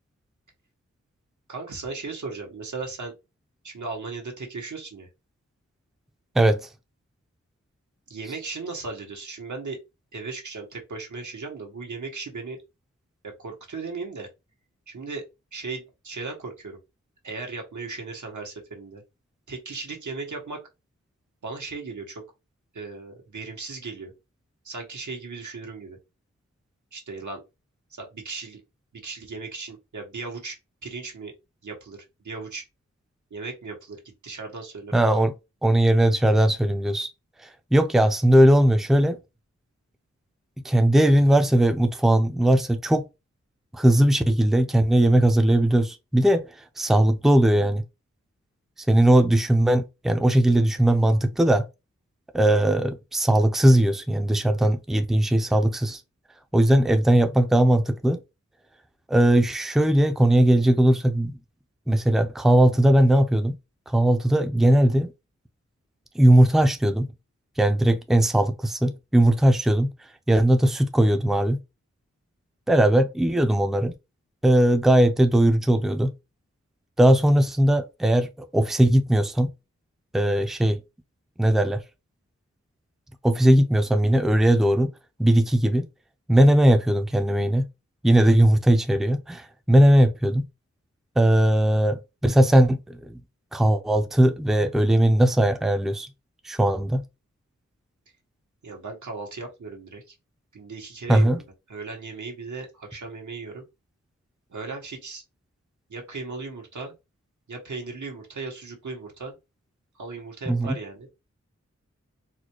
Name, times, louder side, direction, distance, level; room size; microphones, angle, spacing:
voice 1, 1.5-3.1 3.6-5.1 8.1-9.8 10.1-12.6 13.2-14.3 14.9-15.2 15.5-16.8 17.2-19.0 19.5-20.6 21.4-22.2 22.7-24.1 24.6-26.0 26.9-27.4 27.9-28.6 28.9-30.6 30.8-31.3 31.6-32.6 33.3-35.2 98.6-100.1 100.5-101.4 101.7-103.7 104.5-105.2 105.9-106.9 107.5-109.4 110.0-111.1, right 4 dB, 85° right, 1.1 m, -36 dB
voice 2, 34.9-35.3 35.6-37.1 37.7-39.2 40.6-43.1 43.7-46.5 46.8-47.8 48.9-51.6 52.3-56.0 56.5-58.2 59.1-61.4 61.9-63.6 63.9-65.1 66.1-67.1 67.6-69.9 70.3-71.6 72.7-73.9 74.4-76.1 77.0-79.5 80.1-80.8 81.4-81.8 83.2-84.9 85.2-85.9 86.3-87.7 88.0-90.4 91.2-93.2 93.5-96.1 96.4-97.0 101.1-101.4 110.5-110.8, right 1 dB, ahead, 0.5 m, -19 dB
4.2 x 2.2 x 2.9 m
wide cardioid pair, 55°, 29 cm